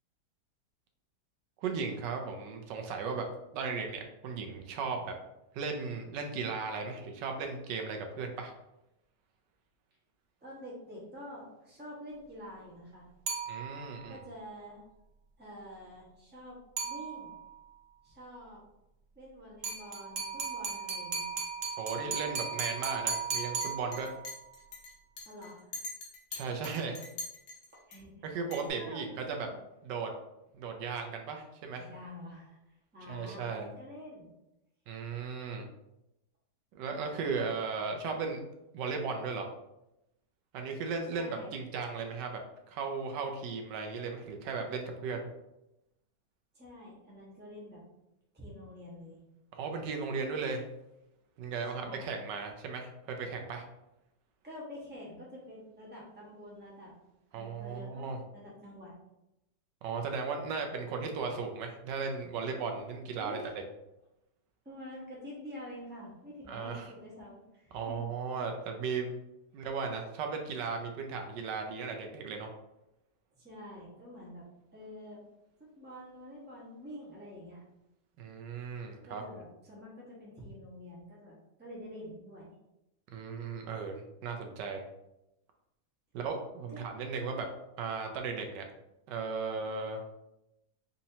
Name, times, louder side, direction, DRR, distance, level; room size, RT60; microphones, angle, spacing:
voice 1, 1.6-3.3 3.5-5.1 5.5-8.5 13.5-14.2 21.8-24.1 26.3-27.0 28.2-29.5 29.8-30.1 30.5-31.9 33.1-33.7 34.9-35.7 36.7-38.4 38.7-39.5 40.5-42.4 42.7-45.3 49.5-50.6 51.4-53.7 57.3-58.2 59.8-63.4 66.5-66.9 67.7-69.1 69.5-72.5 78.2-79.4 83.1-84.8 86.1-87.5 87.8-88.7 89.1-90.0, right 5 dB, 85° right, 3 dB, 1.2 m, -36 dB
voice 2, 10.4-13.1 14.1-14.8 15.4-16.6 16.8-17.3 18.0-18.6 19.1-21.3 25.2-25.7 27.7-28.3 28.5-29.6 31.7-34.3 41.1-41.6 46.5-47.8 48.3-49.2 51.7-52.1 54.4-56.9 57.3-58.1 58.3-58.9 63.2-63.5 64.6-68.0 73.3-74.5 74.7-75.2 75.6-77.6 79.0-82.5 86.7-86.8, equal, 10° right, -6 dB, 0.9 m, -47 dB
sound 1, 13.3-14.0 16.8-17.5 19.6-24.3, right 5 dB, 60° right, 1.1 m, -36 dB
Chink clink, 23.1-28.0 28.5-28.7, left 3 dB, 80° left, 1.5 m, -43 dB
4.2 x 2.8 x 2.7 m, 0.90 s
omnidirectional pair, 1.8 m